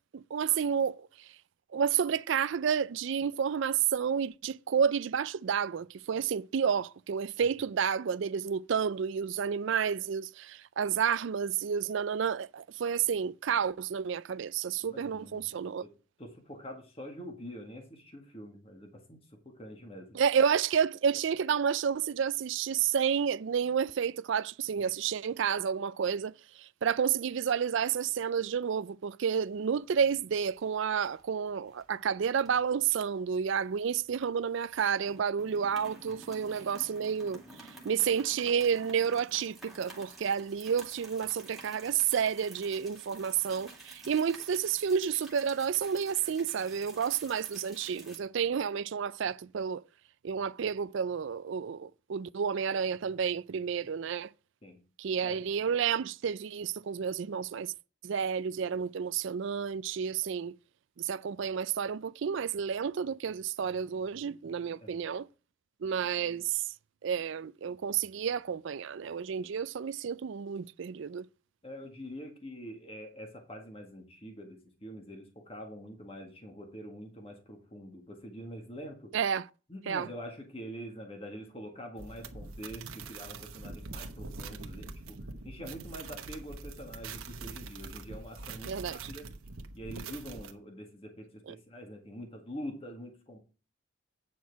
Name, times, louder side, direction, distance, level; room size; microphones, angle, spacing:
voice 1, 0.1-1.3 1.7-15.8 20.1-37.4 37.8-49.8 50.2-54.3 55.0-57.7 58.0-60.5 61.0-65.3 65.8-66.6 67.0-71.2 79.1-79.5 79.9-80.1 88.7-89.0, right 7 dB, 60° right, 0.4 m, -30 dB
voice 2, 14.8-15.9 16.2-20.2 53.8-53.9 54.6-54.8 55.2-55.4 64.8-65.0 69.4-69.5 71.6-79.1 79.7-89.3 89.7-93.4, equal, 25° left, 1.7 m, -45 dB
sound 1, 29.5-30.2 30.4-30.7 31.0-31.8 32.4-34.3 34.6-34.8 35.0-48.2, right 2 dB, ahead, 2.3 m, -51 dB
sound 2, 82.0-90.5, right 3 dB, 85° right, 1.2 m, -44 dB
9.3 x 6.1 x 4.6 m
head